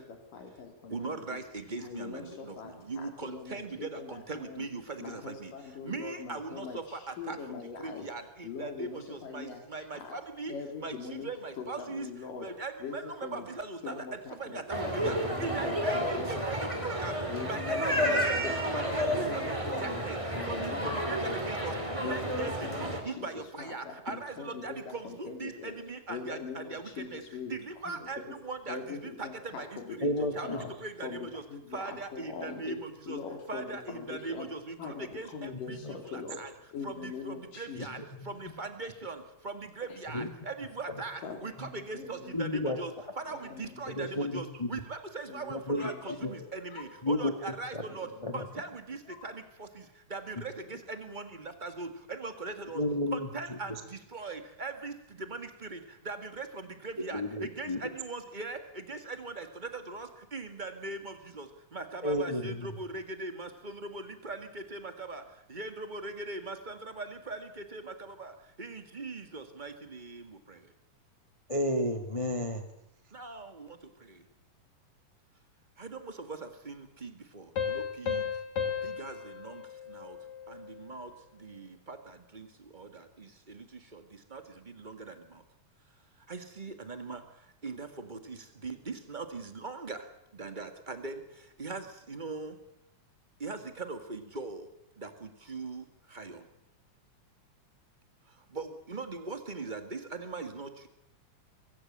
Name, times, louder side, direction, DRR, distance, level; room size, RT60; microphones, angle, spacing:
voice 1, 0.0-1.4 1.8-4.7 5.0-8.1 8.4-9.6 9.9-10.2 10.5-11.3 11.6-12.5 12.8-13.4 13.8-14.6 15.0-16.9 17.3-20.0 20.3-21.5 22.0-25.8 26.1-27.6 27.8-28.3 28.7-30.7 31.0-32.8 33.1-34.5 34.8-36.4 36.7-38.0 39.9-40.0 41.2-42.4 43.0-44.0 44.3-44.4 45.3-46.9 47.2-47.5 47.9-48.4 49.1-49.3, left 5 dB, 90° left, 4 dB, 4.8 m, -43 dB
voice 2, 0.9-5.5 5.8-12.1 12.4-27.2 27.5-30.1 30.3-31.4 31.7-33.2 33.5-36.5 36.8-38.0 38.2-70.7 73.1-74.3 75.8-78.4 78.8-80.2 80.5-85.4 86.2-92.6 93.4-94.7 95.0-96.5 98.2-100.9, right 3 dB, 25° right, 8 dB, 1.0 m, -41 dB
sound 1, 14.7-23.0, equal, 10° right, 2.5 m, -31 dB
voice 3, 30.0-30.6 40.1-40.3 42.3-42.8 44.0-44.7 45.5-45.9 47.0-47.3 47.7-47.8 48.2-48.4 52.7-53.3 57.1-57.8 62.0-62.7 71.5-72.6, left 1 dB, 35° left, 5 dB, 0.5 m, -31 dB
Piano, 77.6-80.9, left 7 dB, 60° left, 3.1 m, -35 dB
23.5 x 15.0 x 8.6 m, 0.79 s
omnidirectional pair, 3.7 m